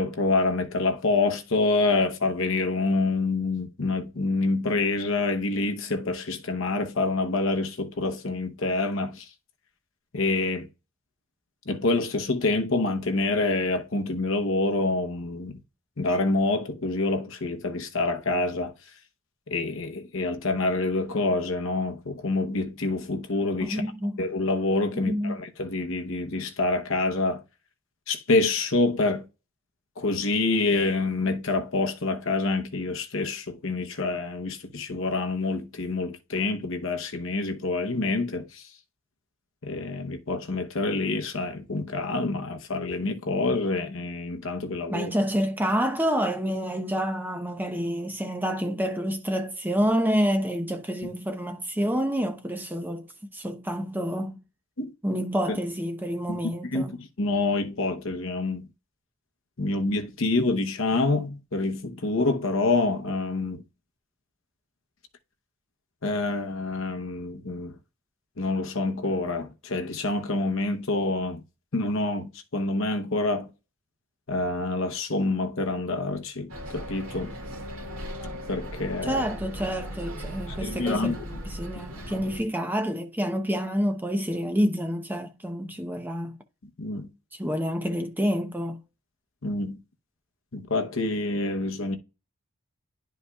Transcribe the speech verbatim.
provare a metterla a posto, eh, far venire un, una, un'impresa edilizia per sistemare, fare una bella ristrutturazione interna e, e poi allo stesso tempo mantenere appunto il mio lavoro mh, da remoto, così ho la possibilità di stare a casa e, e alternare le due cose, no? Come obiettivo futuro, diciamo, per un lavoro che mi permetta di, di- di- di stare a casa spesso per così eh, mettere a posto la casa anche io stesso. Quindi, cioè, visto che ci vorranno molti, molto tempo, diversi mesi probabilmente, eh, mi posso mettere lì, sai, con calma, a fare le mie cose, eh, intanto che Ma hai lavoro. già cercato? Hai, hai già magari sei andato in perlustrazione, hai già preso informazioni oppure solo, soltanto un'ipotesi per il momento? Sono ipotesi, è un mio obiettivo, diciamo, per il futuro, però ehm, ehm, non lo so ancora. Cioè, diciamo che al momento non ho, secondo me, ancora eh, la somma per andarci, capito? Perché Certo, certo, cioè, queste sì, cose anche- bisogna pianificarle, piano piano poi si realizzano, certo, non ci vorrà, mm, ci vuole anche del tempo. mm. Infatti bisogna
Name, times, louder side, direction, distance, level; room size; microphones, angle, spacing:
voice 1, 0.0-9.3 10.1-10.7 11.7-15.6 16.0-18.7 19.5-23.8 24.2-27.4 28.1-29.2 30.0-38.7 39.6-45.1 54.8-54.9 55.5-55.6 56.3-56.4 56.7-58.7 59.6-63.6 66.0-67.7 68.4-71.4 71.7-73.5 74.3-77.3 78.5-79.2 80.6-81.2 86.8-87.1 89.4-89.8 90.5-92.0, left 3 dB, 60° left, 0.9 m, -27 dB
voice 2, 23.6-24.2 25.0-25.4 44.9-53.1 53.3-54.4 55.0-57.0 79.0-81.2 81.5-86.4 87.3-88.8, equal, 10° right, 0.7 m, -28 dB
Bus, 76.5-82.4, equal, 65° right, 2.3 m, -37 dB
11.0 x 5.2 x 2.3 m
head